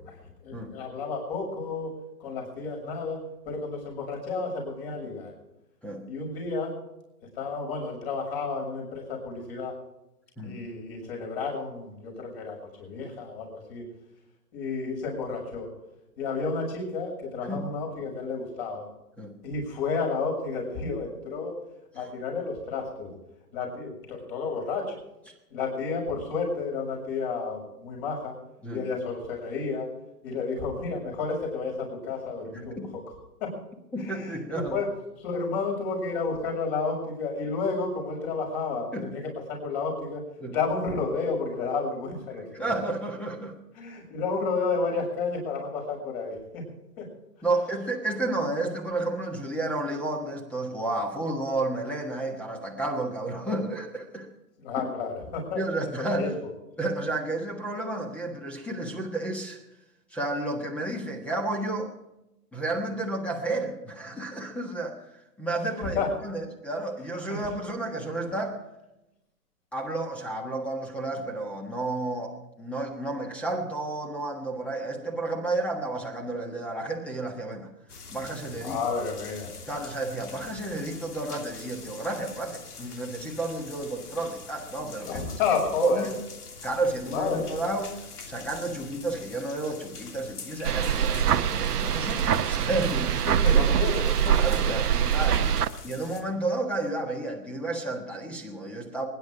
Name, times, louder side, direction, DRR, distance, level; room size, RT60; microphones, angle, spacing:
voice 1, 0.4-1.9 2.2-5.3 6.1-6.7 7.4-9.8 10.4-13.8 14.5-15.7 16.2-18.9 19.4-21.6 21.9-23.1 23.5-25.0 25.5-28.3 28.7-29.9 30.2-33.0 33.4-33.5 34.0-34.9 35.2-40.2 40.5-42.7 43.7-46.6 47.0-47.1 54.6-55.6 56.0-56.3 65.9-66.1 67.3-67.4 78.6-79.5 85.0-86.1 87.1-87.4 93.4-94.4 94.6-94.7, left 4 dB, 40° left, 1 dB, 6.8 m, -31 dB
voice 2, 33.9-34.8 38.9-39.1 40.4-40.5 42.5-43.5 47.4-54.3 55.5-56.3 56.8-59.6 60.1-61.9 62.5-68.6 69.7-77.7 78.1-78.8 79.7-85.2 85.8-86.1 86.6-88.0 88.3-93.2 93.5-93.7 94.3-95.6 95.8-99.1, right 2 dB, 5° left, 3 dB, 1.3 m, -31 dB
sound 1, 77.9-96.2, left 4 dB, 70° left, 2.9 m, -45 dB
sound 2, 90.6-95.7, right 9 dB, 75° right, 1.0 m, -24 dB
24.0 x 10.5 x 5.0 m, 0.93 s
hypercardioid pair, 150°, 47 cm